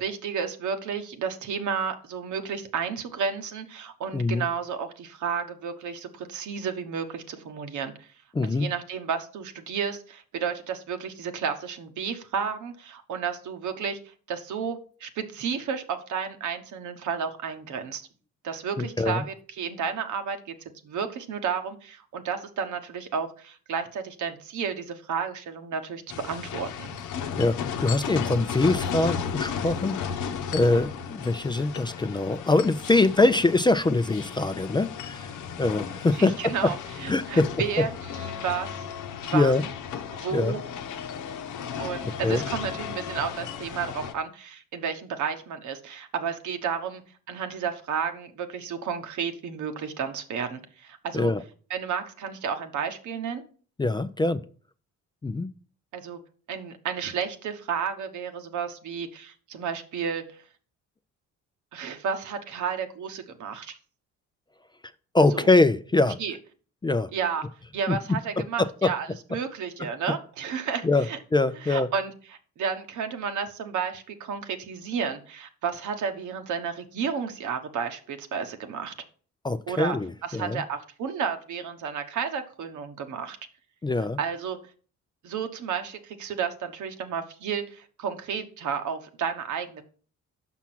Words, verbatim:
Wichtige ist wirklich, das Thema so möglichst einzugrenzen und Mhm. genauso auch die Frage wirklich so präzise wie möglich zu formulieren. Also, je Mhm. nachdem, was du studierst, bedeutet das wirklich diese klassischen W-Fragen und dass du wirklich das so spezifisch auf deinen einzelnen Fall auch eingrenzt. Dass wirklich klar Ja. wird: „Okay, in deiner Arbeit geht's jetzt wirklich nur darum“ und das ist dann natürlich auch gleichzeitig dein Ziel, diese Fragestellung natürlich zu beantworten. Ja, du hast eben von W-Fragen gesprochen. Äh, welche sind das genau? Aber 'ne W welche ist ja schon 'ne W-Frage, ne? Äh. Genau. Wer, wie, was, Ja, wann, ja. wo. Und also, es Okay. kommt natürlich 'n bisschen auf das Thema drauf an, in welchem Bereich man ist. Aber es geht darum, anhand dieser Fragen wirklich so konkret wie möglich dann zu werden. Also, Ja. wenn du magst, kann ich dir auch ein Beispiel nennen. Ja, gern. Mhm. Also, ein eine schlechte Frage wäre so was wie zum Beispiel „Was hat Karl der Große gemacht?“ So, Okay, ja, okay. ja. Ja, ja, was hat er gemacht? Ja, alles Mögliche, ne? Ja, ja, ja. Und dann könnte man das zum Beispiel konkretisieren. „Was hat er während seiner Regierungsjahre beispielsweise gemacht?“ Oder Okay, „Was hat ja. er achthundert während seiner Kaiserkrönung gemacht?“ Ja. Also, so zum Beispiel kriegst du das natürlich noch mal viel konkreter auf deine eigene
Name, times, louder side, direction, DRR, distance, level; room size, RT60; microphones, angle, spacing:
voice 1, 0.0-8.1 8.5-18.1 18.4-20.5 20.8-26.9 36.2-38.8 39.2-39.7 40.1-40.6 41.8-47.0 47.3-51.3 51.7-53.4 55.9-56.2 56.5-60.2 61.7-63.8 65.3-65.5 66.2-66.4 67.1-67.5 67.7-69.1 69.3-71.2 71.7-78.9 79.7-80.0 80.2-83.4 84.2-84.6 85.2-89.8, right 6 dB, 75° right, 7 dB, 1.2 m, -32 dB
voice 2, 4.1-4.4 8.3-8.7 18.8-19.2 27.4-30.0 30.5-35.3 35.6-36.3 37.1-37.5 39.3-39.6 40.3-40.6 42.2-42.4 51.1-51.4 53.8-54.4 55.2-55.5 65.1-66.2 66.8-67.1 67.9-68.0 68.6-68.9 70.8-71.0 71.3-71.9 79.4-80.6 83.8-84.2, left 2 dB, 15° left, 11 dB, 0.4 m, -23 dB
sound 1, 26.1-44.1, left 7 dB, 80° left, 0.9 m, -35 dB
6.0 x 5.7 x 6.0 m, 0.43 s
cardioid pair, 90°, 30 cm